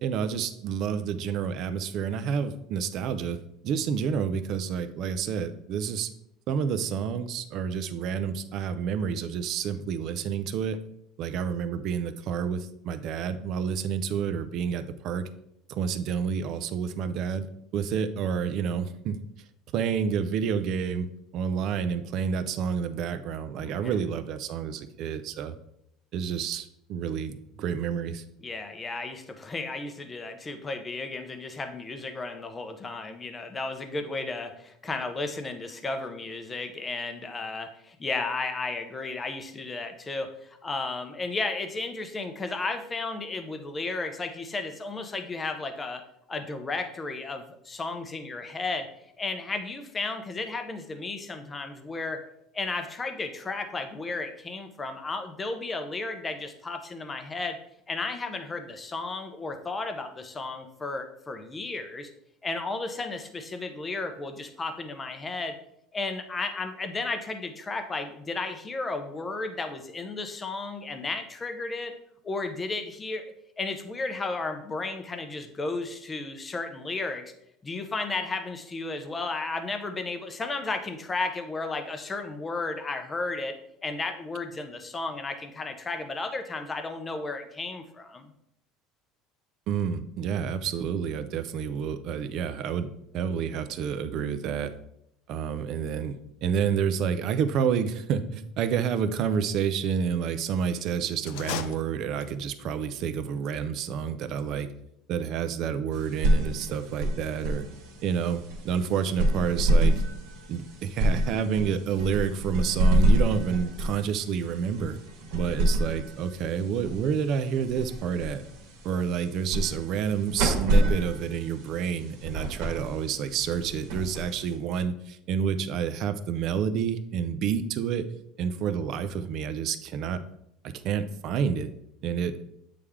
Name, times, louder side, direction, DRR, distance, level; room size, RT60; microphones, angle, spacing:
voice 1, 0.0-3.4 3.6-6.1 6.5-10.8 11.2-15.2 15.7-17.5 17.7-19.2 19.7-21.1 21.3-25.6 26.1-28.2 89.7-92.9 93.1-94.7 95.3-104.7 105.1-107.6 108.0-110.0 110.5-115.0 115.3-118.4 118.8-128.1 128.4-130.2 130.8-131.7 132.0-132.4, right 7 dB, 45° right, 11 dB, 0.4 m, -29 dB
voice 2, 23.6-24.0 28.4-46.0 46.3-48.9 49.2-52.2 52.5-57.6 57.9-62.1 62.4-65.6 65.9-71.9 72.2-73.2 73.6-77.3 77.6-83.6 83.8-88.3, left 3 dB, 15° left, 7 dB, 0.5 m, -33 dB
sound 1, 101.2-102.6, left 10 dB, 75° left, 0.4 m, -37 dB
sound 2, 105.9-124.8, right 1 dB, 80° right, 1.5 m, -28 dB
8.2 x 3.3 x 3.6 m, 0.77 s
cardioid pair, 165°, 0 cm